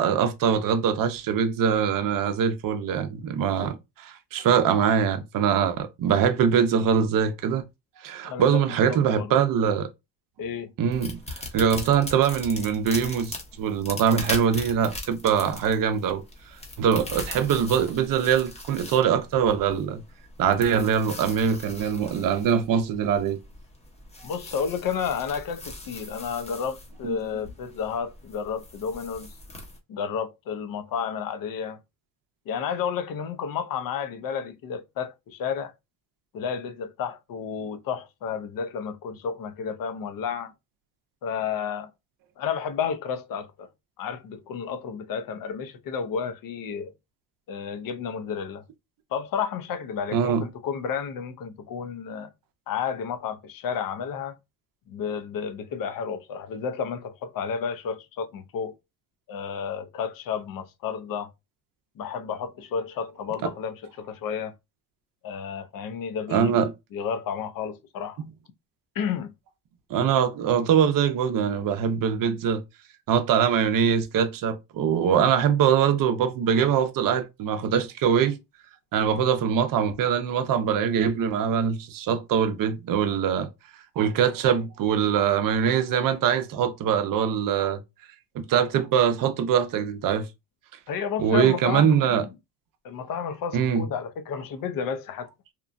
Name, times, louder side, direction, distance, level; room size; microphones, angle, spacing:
voice 1, 0.0-7.6 8.0-9.9 10.8-16.2 16.8-20.0 20.4-23.4 27.0-27.2 50.1-50.4 63.4-63.5 66.3-66.7 69.9-72.6 73.1-78.4 78.9-83.5 84.0-87.8 88.3-90.3 91.2-92.3 93.5-93.9, right 7 dB, 50° right, 0.6 m, -23 dB
voice 2, 8.2-8.6 8.9-9.3 10.4-10.7 24.2-29.3 29.9-31.8 32.5-35.7 36.3-40.5 41.2-41.9 42.4-43.7 44.0-46.9 47.5-48.6 49.1-52.3 52.7-54.4 54.9-58.7 59.3-61.3 62.0-64.5 65.2-66.6 66.9-68.2 68.9-69.3 90.9-92.3 92.8-95.3, left 7 dB, 50° left, 0.6 m, -31 dB
sound 1, 10.9-29.8, left 2 dB, 15° left, 0.7 m, -40 dB
3.0 x 2.1 x 2.5 m
cardioid pair, 110°, 45 cm